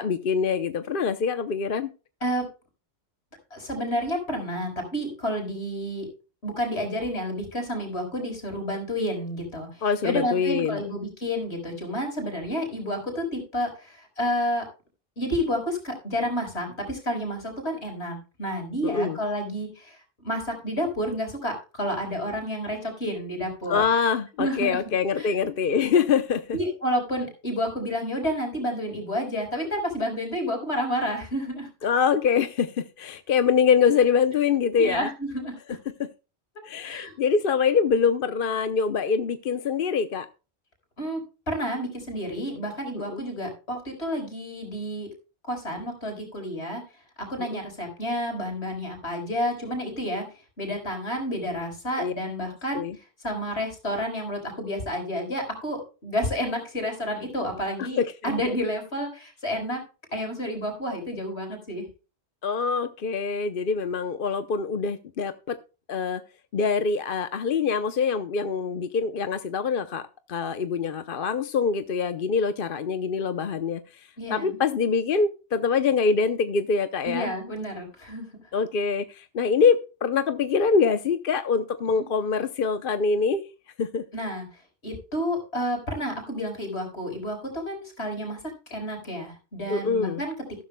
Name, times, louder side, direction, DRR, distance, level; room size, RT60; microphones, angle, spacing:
voice 1, 0.0-1.9 9.8-10.8 18.8-19.2 23.7-26.6 31.8-35.1 36.0-36.1 36.6-40.3 42.9-43.3 47.5-47.6 52.0-52.1 52.7-53.0 57.8-58.3 62.4-65.6 65.9-66.2 66.5-77.3 78.5-83.5 83.8-84.0 89.7-90.2, left 6 dB, 60° left, 10 dB, 0.9 m, -24 dB
voice 2, 3.5-6.1 6.4-14.7 15.2-23.8 24.4-24.8 25.2-25.3 26.5-31.7 34.8-35.5 36.5-37.1 41.0-45.1 45.5-46.8 47.2-50.2 50.6-52.9 53.2-59.8 60.1-61.9 74.2-74.6 77.0-78.2 84.1-84.5 84.8-88.4 88.7-90.6, equal, 75° left, 4 dB, 5.0 m, -30 dB
14.5 x 13.0 x 2.2 m, 0.33 s
omnidirectional pair, 1.1 m